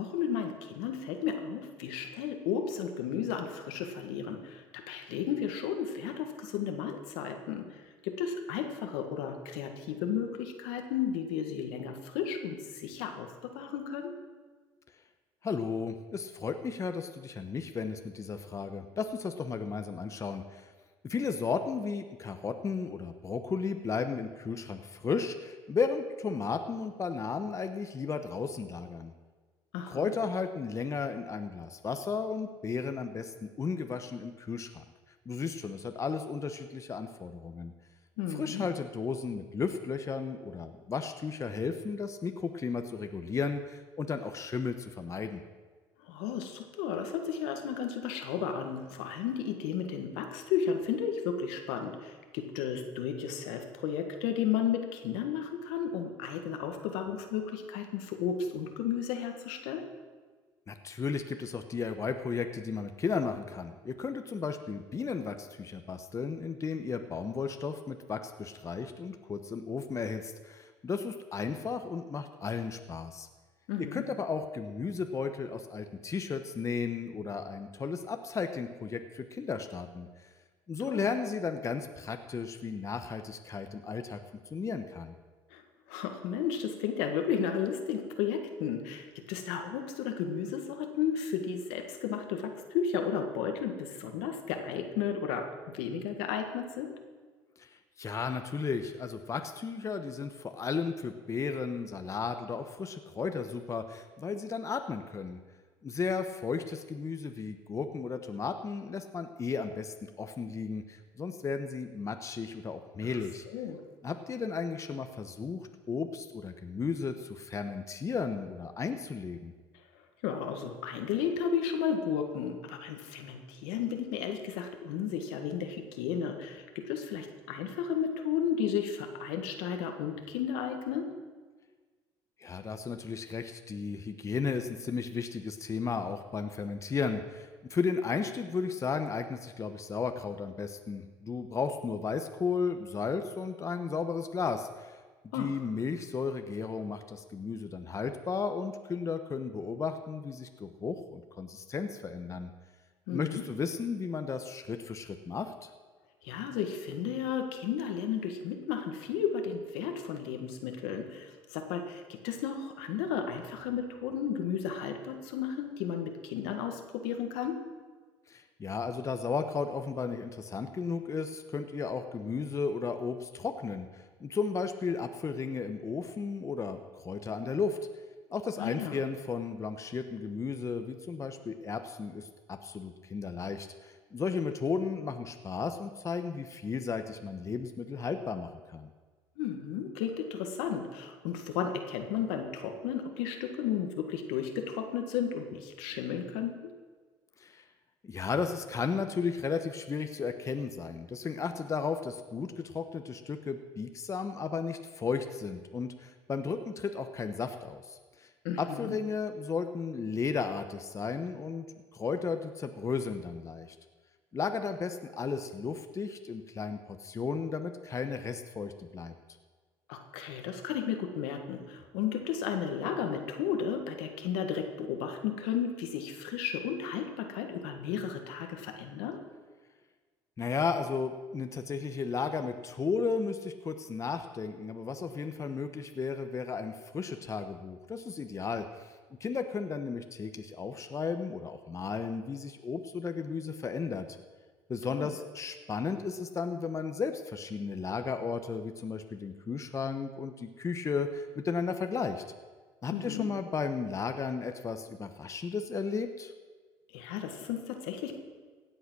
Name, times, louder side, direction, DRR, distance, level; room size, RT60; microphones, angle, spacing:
voice 1, 0.0-14.1 29.7-30.1 38.2-38.6 46.0-59.9 73.7-74.0 80.9-81.1 85.5-85.6 85.9-95.5 95.7-96.9 113.5-113.8 120.2-131.1 145.3-145.5 153.1-153.4 156.2-167.6 178.6-179.0 189.4-196.5 208.4-208.9 219.9-229.2 244.9-245.1 252.9-253.3 256.9-258.2, left 8 dB, 85° left, 5 dB, 1.6 m, -33 dB
voice 2, 15.4-20.7 21.0-29.1 29.9-34.8 35.2-37.7 38.3-45.4 60.7-73.3 73.9-80.1 80.7-84.2 84.5-85.1 97.6-105.4 105.8-113.4 114.0-119.5 132.4-145.0 145.3-152.5 153.1-155.7 168.3-177.8 178.3-188.9 197.4-197.6 198.0-208.3 208.6-211.6 211.9-213.7 214.3-219.1 230.4-238.9 239.2-244.1 244.7-252.2 252.8-256.3, left 5 dB, 35° left, 7 dB, 1.1 m, -34 dB
16.5 x 8.0 x 6.2 m, 1.4 s
supercardioid pair, 85°, 9 cm